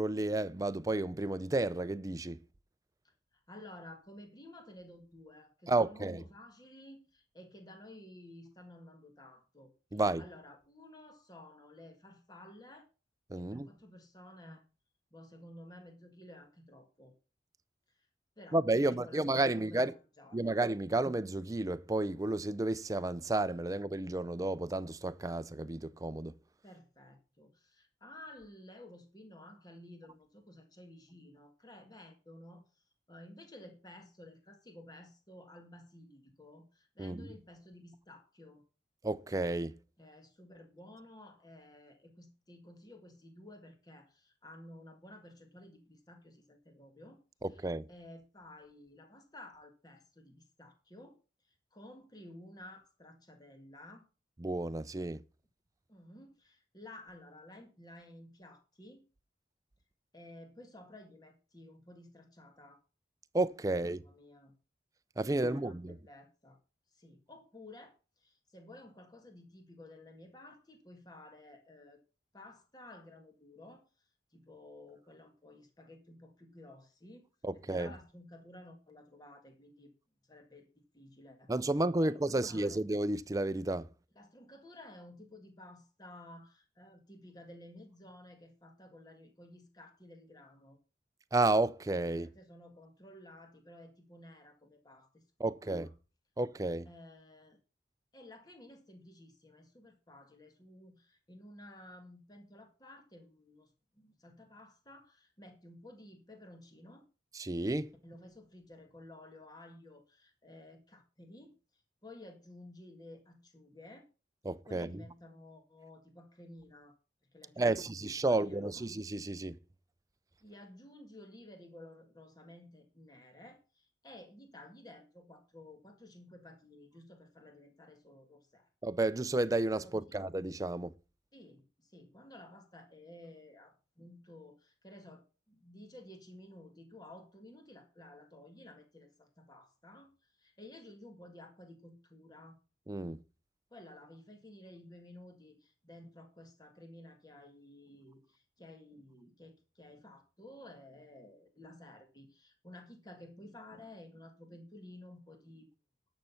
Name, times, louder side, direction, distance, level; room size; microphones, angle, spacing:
voice 1, 0.0-2.4 5.7-6.2 9.9-10.2 13.3-13.7 18.5-19.9 20.3-26.3 37.0-37.3 39.0-39.7 47.4-47.9 54.4-55.2 63.3-64.0 65.2-66.0 77.4-77.9 81.5-83.9 91.3-92.3 95.4-95.9 96.4-96.9 107.3-107.9 114.4-115.0 117.6-119.6 128.8-130.9 142.9-143.2, right 2 dB, 20° right, 0.4 m, -32 dB
voice 2, 3.5-12.9 13.4-14.6 15.1-17.1 18.4-19.2 19.5-20.6 26.6-32.6 33.1-38.6 40.0-47.2 47.5-51.2 51.7-54.1 55.9-59.0 60.1-62.8 63.8-64.5 65.2-66.6 66.9-72.0 72.3-73.8 74.3-77.3 77.5-79.9 80.3-80.7 80.9-81.5 82.0-82.8 84.2-90.8 92.1-95.2 95.5-95.9 96.9-97.6 98.1-103.7 104.0-107.0 108.0-114.1 114.7-117.0 117.3-117.9 118.2-118.9 120.4-128.7 129.8-130.2 131.3-142.6 143.7-155.7, left 1 dB, 20° left, 1.8 m, -54 dB
11.5 x 6.5 x 5.6 m
head